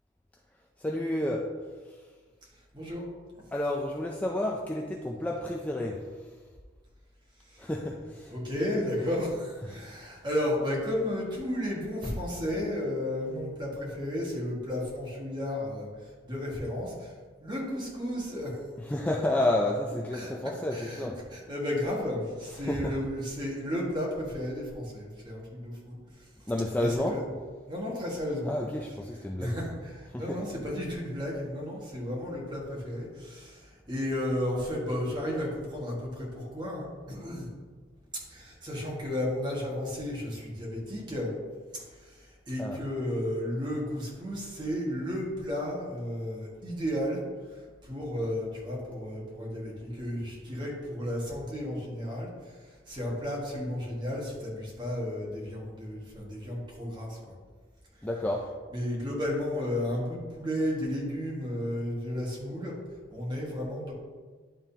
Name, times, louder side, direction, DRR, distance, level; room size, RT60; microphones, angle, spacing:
voice 1, 0.8-1.5 3.5-6.0 7.6-8.3 9.6-9.9 18.9-21.1 22.6-22.9 26.5-27.2 28.5-29.6 30.1-30.4 42.6-42.8 58.0-58.4, left 1 dB, 10° left, -1 dB, 0.3 m, -30 dB
voice 2, 2.7-3.1 3.3-3.4 7.5-7.7 8.3-17.1 17.4-18.6 20.1-20.3 20.7-27.2 27.7-28.6 29.4-37.5 38.3-41.3 41.7-47.2 47.5-57.4 58.7-62.8 63.1-63.9, left 1 dB, 25° right, -4 dB, 1.5 m, -33 dB
10.5 x 3.7 x 2.8 m, 1.5 s
head